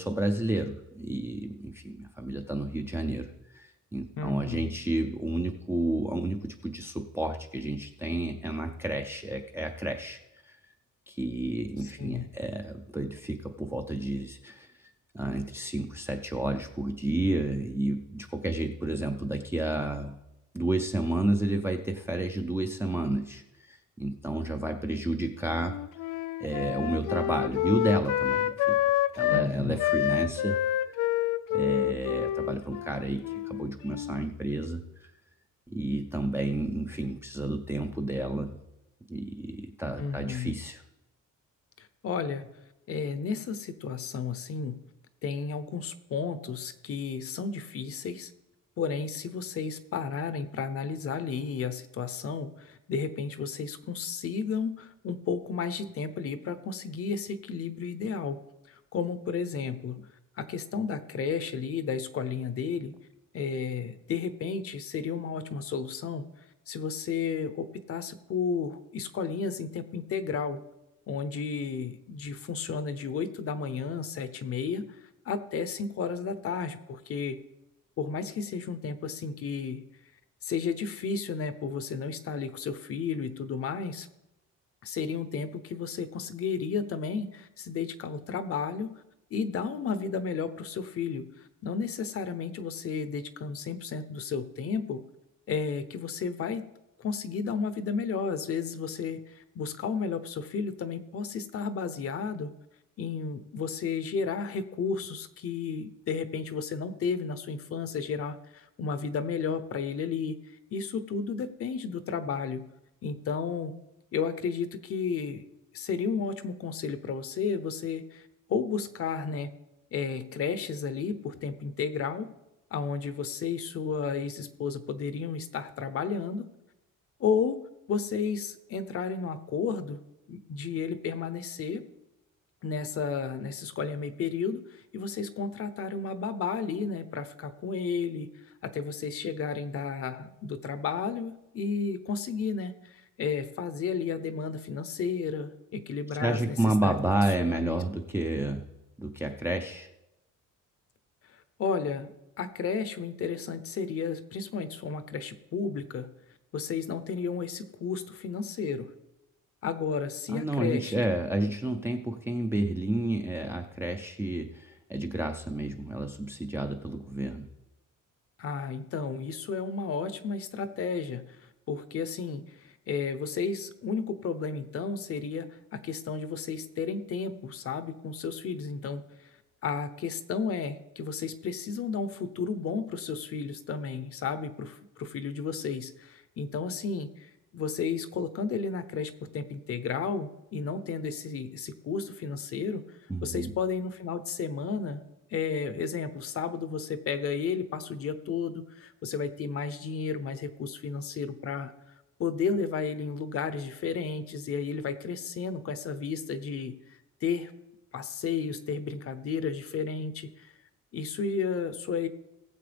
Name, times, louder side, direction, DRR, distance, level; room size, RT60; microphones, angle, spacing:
voice 1, 0.0-3.3 3.5-10.2 10.4-10.6 11.1-14.7 15.1-20.2 20.5-25.8 26.4-28.8 29.2-30.6 31.5-34.8 35.7-38.5 39.1-40.8 146.2-148.6 149.0-149.9 160.3-167.5 193.1-193.5, right 1 dB, 10° right, 4 dB, 0.4 m, -31 dB
voice 2, 4.2-4.7 12.0-12.3 29.3-29.8 40.0-40.5 41.8-42.5 42.9-44.8 45.2-48.3 48.8-58.4 58.7-60.1 60.4-62.9 63.3-66.3 66.7-70.6 71.1-75.0 75.3-77.4 78.0-79.8 80.4-84.1 84.8-89.0 89.3-95.0 95.5-96.7 97.0-102.5 103.0-112.7 113.0-113.7 114.1-115.4 115.7-118.2 118.5-119.5 119.9-122.3 122.7-126.5 127.2-127.6 127.9-130.0 130.3-131.8 132.6-138.3 138.6-147.0 147.4-147.8 151.3-152.1 152.4-156.1 156.5-158.9 159.6-161.0 168.4-179.0 179.6-192.8 193.2-195.0 195.3-201.7 202.2-207.5 207.9-210.5 210.9-212.1, left 5 dB, 45° left, 12 dB, 0.7 m, -33 dB
Wind instrument woodwind instrument, 25.5-29.5 29.8-34.3, left 13 dB, 85° left, 0.5 m, -28 dB
18.5 x 7.8 x 3.4 m, 0.92 s
cardioid pair, 180°, 31 cm